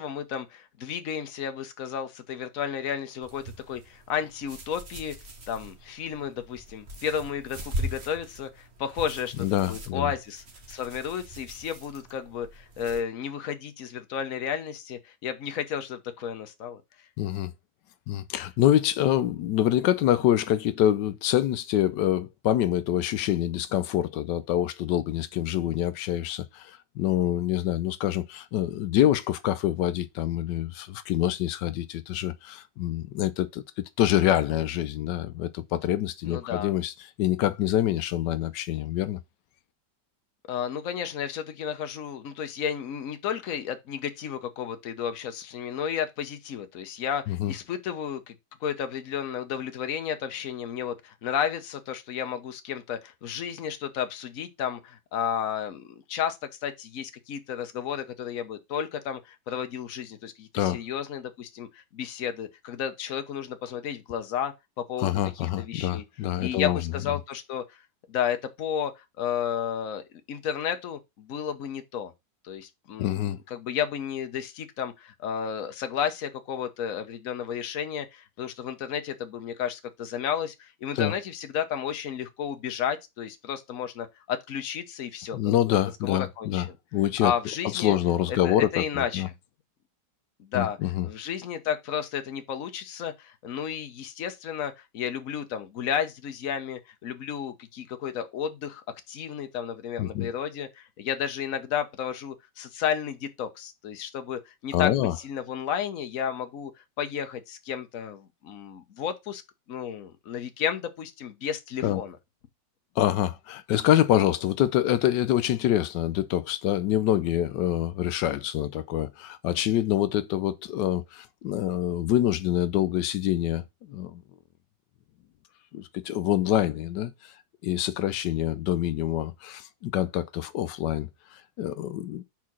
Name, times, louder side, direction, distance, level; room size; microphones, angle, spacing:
voice 1, 0.0-5.1 5.5-16.8 36.2-36.7 40.5-48.3 48.6-66.0 66.4-67.8 68.1-72.1 72.4-86.7 87.2-88.0 88.4-89.2 90.4-104.9 105.2-106.7 107.0-109.4 109.7-112.2, left 8 dB, 55° left, 1.3 m, -32 dB
sound 1, 3.2-13.0, equal, 40° right, 1.5 m, -40 dB
voice 2, 9.4-10.1 17.2-17.5 18.1-33.6 34.0-36.9 37.2-39.2 47.3-47.5 60.5-60.8 65.0-66.8 73.0-73.4 81.0-81.1 85.3-87.3 87.7-89.3 90.5-91.1 100.0-100.3 104.7-105.1 111.8-112.0 113.0-124.2 125.7-127.3 127.6-132.2, left 12 dB, 85° left, 1.3 m, -26 dB
4.8 x 4.4 x 6.0 m
omnidirectional pair, 1.8 m